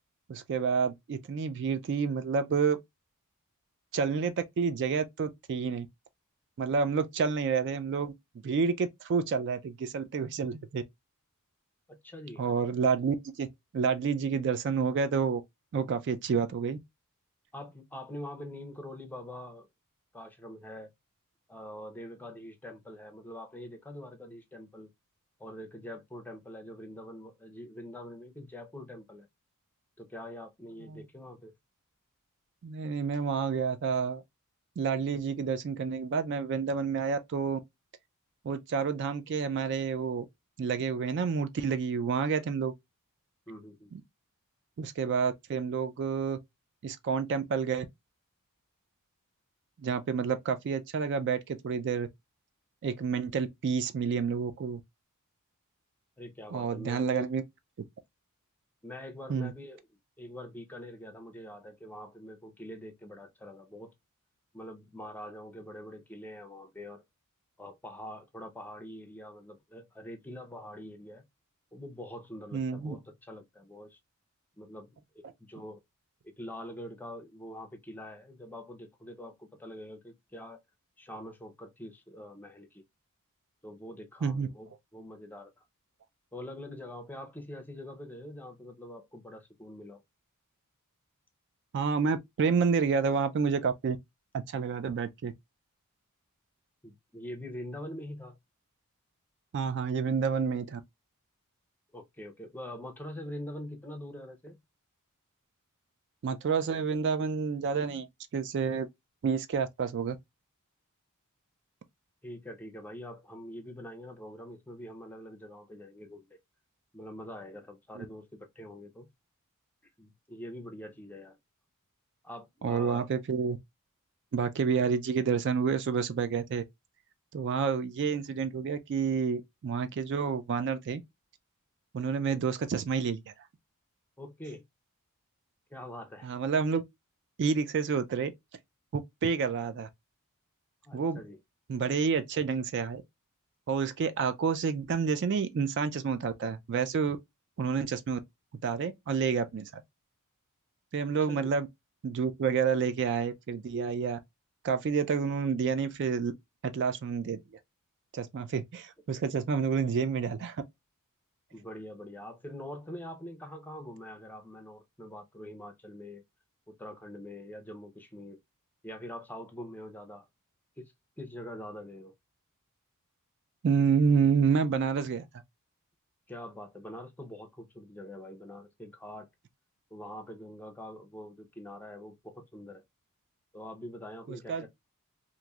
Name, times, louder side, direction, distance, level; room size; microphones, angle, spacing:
voice 1, 0.3-2.8 3.9-5.9 6.6-8.1 8.4-10.8 12.4-13.5 13.7-15.4 15.7-16.8 30.9-31.1 32.6-34.2 34.8-37.6 38.4-40.2 40.6-42.7 43.9-44.0 44.8-46.4 46.8-47.9 49.8-52.1 52.8-54.8 56.5-57.4 59.3-59.5 72.5-73.0 84.2-84.5 91.7-94.0 94.3-95.3 99.5-100.8 106.2-108.1 108.3-108.9 109.2-110.2 118.0-118.1 122.6-123.6 124.3-126.6 127.3-131.0 131.9-133.2 136.2-136.8 137.4-138.3 138.9-139.9 140.9-141.2 141.7-143.0 143.7-147.2 147.6-148.2 148.6-149.8 150.9-151.7 152.0-154.2 154.6-156.3 156.6-157.4 158.1-160.6 173.6-175.3 184.3-184.7, right 6 dB, 55° right, 0.3 m, -29 dB
voice 2, 11.9-12.4 17.5-19.7 20.1-20.9 21.5-24.9 25.4-29.3 30.0-31.5 43.5-43.9 56.2-57.3 58.8-59.8 60.2-63.9 64.5-67.0 67.6-71.2 71.7-74.0 74.6-75.8 76.2-80.6 81.0-82.8 83.6-85.5 86.3-90.0 96.8-98.3 101.9-104.6 112.2-116.4 116.9-119.1 120.0-121.4 122.2-123.1 132.3-132.4 134.2-134.6 135.7-136.3 140.8-141.4 151.3-151.5 161.5-166.2 166.7-168.4 168.8-170.3 170.8-170.9 171.2-172.1 176.3-179.3 179.9-182.8 183.5-184.7, left 1 dB, 10° left, 0.5 m, -44 dB
2.9 x 2.5 x 2.3 m
head